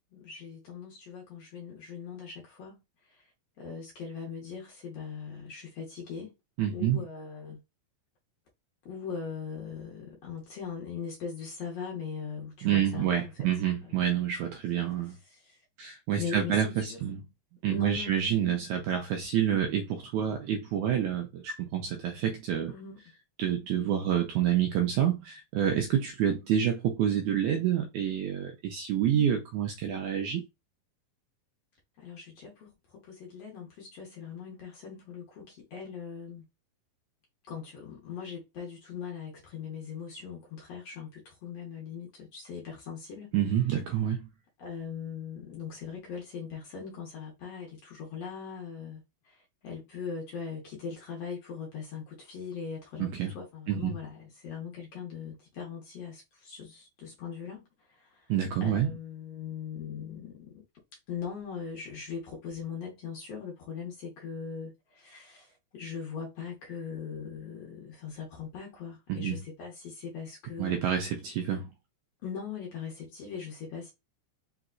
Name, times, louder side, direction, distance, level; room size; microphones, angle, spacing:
voice 1, 0.1-2.8 3.1-3.3 3.6-6.3 6.7-7.6 8.9-13.3 13.8-14.2 15.3-15.6 16.2-17.0 17.7-18.4 22.7-23.0 32.0-36.5 37.5-43.3 44.6-58.3 58.6-60.7 61.1-70.8 72.2-73.9, left 6 dB, 55° left, 2.0 m, -40 dB
voice 2, 6.6-7.0 12.6-15.2 15.8-17.2 17.6-22.7 23.4-30.4 43.3-44.3 53.0-53.3 53.7-54.0 58.3-58.9 69.1-69.4 70.6-71.7, right 9 dB, 75° right, 1.8 m, -28 dB
5.0 x 3.9 x 2.4 m
omnidirectional pair, 4.0 m